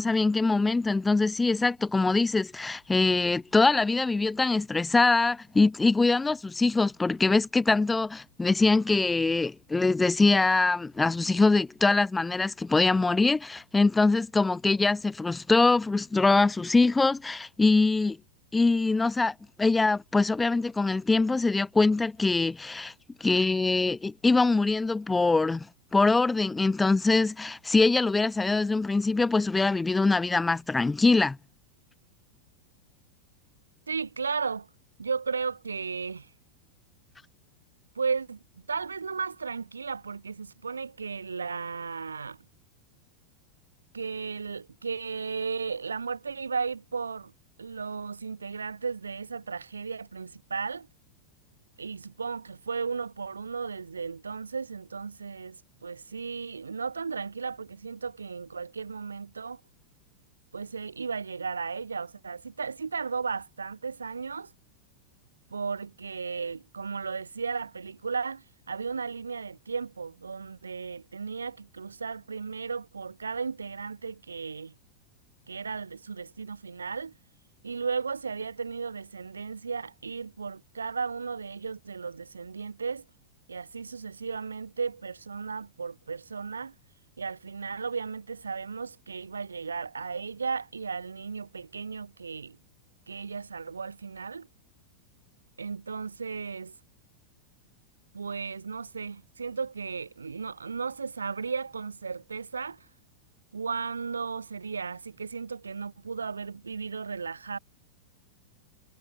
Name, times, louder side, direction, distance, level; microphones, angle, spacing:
voice 1, 0.0-18.2 18.5-22.9 23.2-25.7 25.9-31.4, left 3 dB, 10° left, 0.3 m, -23 dB
voice 2, 33.9-34.7 35.0-36.3 37.9-38.4 38.7-42.4 43.9-47.3 47.6-50.9 51.8-59.6 60.5-64.5 65.5-74.7 75.5-77.1 77.6-83.1 83.5-86.7 87.2-92.6 93.1-94.5 95.6-96.8 98.1-102.9 103.5-107.6, right 5 dB, 75° right, 1.3 m, -35 dB
figure-of-eight pair, 90°, 0 cm